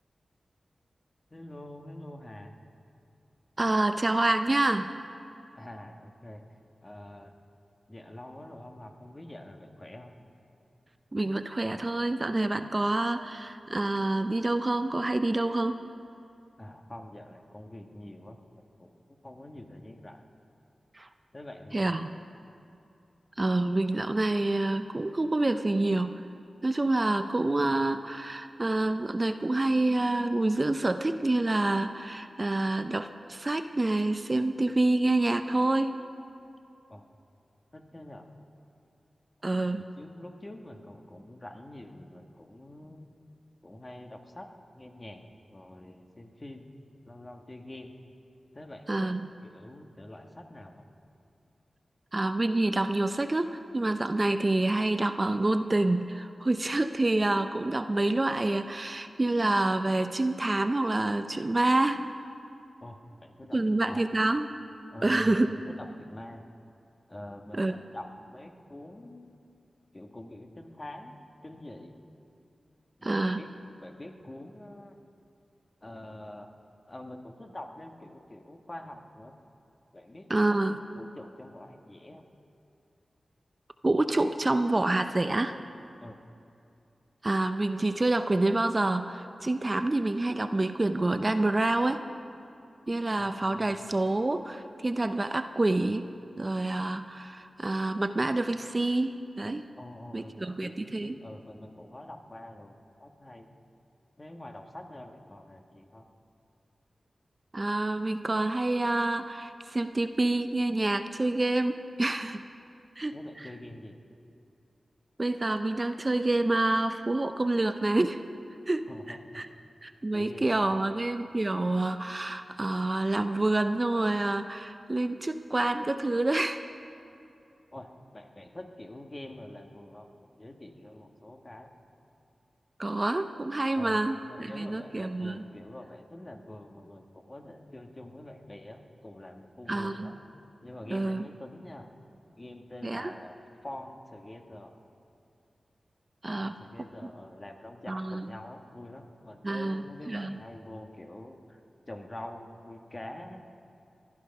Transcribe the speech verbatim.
Hello, hello Hà. À, chào Hoàng nha. À, ok. Ờ, dạ lâu quá rồi không gặp, không biết dạo này bạn khỏe không? Mình vẫn khỏe thôi. Dạo này bạn có à, đi đâu không? Có hay đi đâu không? À, không, dạo này công việc nhiều quá, mình cũng không có nhiều thời gian rảnh. Thế bạn thì Thế sao? à? Ờ, mình dạo này à, cũng không có việc gì nhiều. Nói chung là cũng à, à, dạo này cũng hay à, bồi dưỡng sở thích như là à, đọc sách này, xem tivi, nghe nhạc thôi. Ồ, thích thế nhở? Ờ, Trước lúc trước mình cũng cũng rảnh nhiều, mình cũng cũng hay đọc sách, nghe nhạc, rồi xem phim, lâu lâu chơi game. Thế bạn thích à, kiểu thể loại sách nào không? À, mình thì đọc nhiều sách lắm, nhưng mà dạo này thì hay đọc ở ngôn tình. Hồi trước thì à, cũng đọc mấy loại à, như là về trinh thám hoặc là truyện ma. Ồ, bạn thích đọc Còn truyện bạn thì ma. sao? Ờ, mình cũng thích đọc truyện ma. Ờ, mình Ừ. thích đọc mấy cuốn kiểu cũng kiểu trinh thám, kinh dị. Bạn bạn biết À, bạn biết cuốn ờ, ờ, mình cũng thích đọc thêm kiểu kiểu khoa học nữa. Bạn biết cuốn à, Vũ trụ trong vỏ hạt dẻ không? Vũ trụ trong vỏ hạt dẻ. Ừ. À, mình thì chưa đọc quyển đấy bao giờ. Trinh thám thì mình hay đọc mấy quyển của Dan Brown ấy, như là Pháo đài số, Thiên thần và ác quỷ, rồi à, à, Mật mã Da Vinci. Đấy, Ồ, ồ, mấy mình kiểu quyển như thế. ừ, mình mình cũng có đọc qua rồi, rất hay. Thế ngoài đọc sách ra bạn còn làm gì không? À, mình còn hay à, xem tivi, nghe nhạc, chơi game. Thế bạn chơi game gì? Bây giờ mình đang chơi game à, Phú hộ công lược này. Chơi Mấy game kiểu à, game kiểu à, à, làm vườn xong rồi à, lên chức quan các thứ đấy. ôi, bạn bạn thích kiểu game rồi làm vườn không? Giới thiệu cho một số cái. Có, cũng hay Ờ, mà. nếu Tại nếu vì mà nó bạn kiểu thích vườn kiểu mà bạn thích làm vườn mà mình cũng có thể chơi chung với bạn bè á, cùng làm một khu à, vườn á. Nhưng mà game trên ừ, máy tính nha. Game tên thế á. là Farm Together. Farm À, Together ờ, làm nông à, trại cùng nhau á, vui lắm. Mình à, với mấy đứa bạn à. hay vô kiểu trồng rau, nuôi cá.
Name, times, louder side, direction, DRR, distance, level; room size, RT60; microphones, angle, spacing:
voice 1, 1.3-2.5 5.6-6.4 6.8-7.3 7.9-10.1 16.6-20.2 21.3-21.9 36.9-37.0 37.7-38.3 39.7-43.1 43.6-44.5 44.7-45.2 45.5-46.7 47.0-48.0 48.5-49.1 49.4-50.9 62.8-63.6 63.9-64.1 64.9-66.4 67.1-69.3 69.9-71.2 71.4-72.0 73.0-73.5 73.8-75.0 75.8-76.5 76.9-79.3 79.9-82.2 86.0-86.2 93.1-93.8 99.8-103.5 104.2-106.1 113.1-114.0 118.9-119.4 120.1-120.8 127.7-131.7 133.7-140.2 140.6-141.9 142.4-143.3 143.6-144.7 146.2-151.6 151.9-153.4, left 1 dB, 30° left, 4 dB, 1.4 m, -46 dB
voice 2, 3.6-4.9 11.1-15.8 20.9-21.1 21.7-22.1 23.4-26.2 26.6-35.9 39.4-39.8 48.9-49.3 52.1-62.1 63.5-64.5 65.0-65.5 67.5-67.7 73.0-73.4 80.3-80.8 83.8-85.6 87.2-92.0 92.9-96.0 96.4-99.7 100.1-101.1 107.5-112.4 113.0-113.5 115.2-118.2 118.7-119.5 119.8-126.6 132.8-135.4 139.7-140.1 140.9-141.3 142.8-143.1 146.2-146.5 147.9-148.3 149.4-150.4, right 2 dB, 35° right, 9 dB, 0.6 m, -27 dB
17.5 x 11.5 x 5.3 m, 2.6 s
cardioid pair, 50°, 0 cm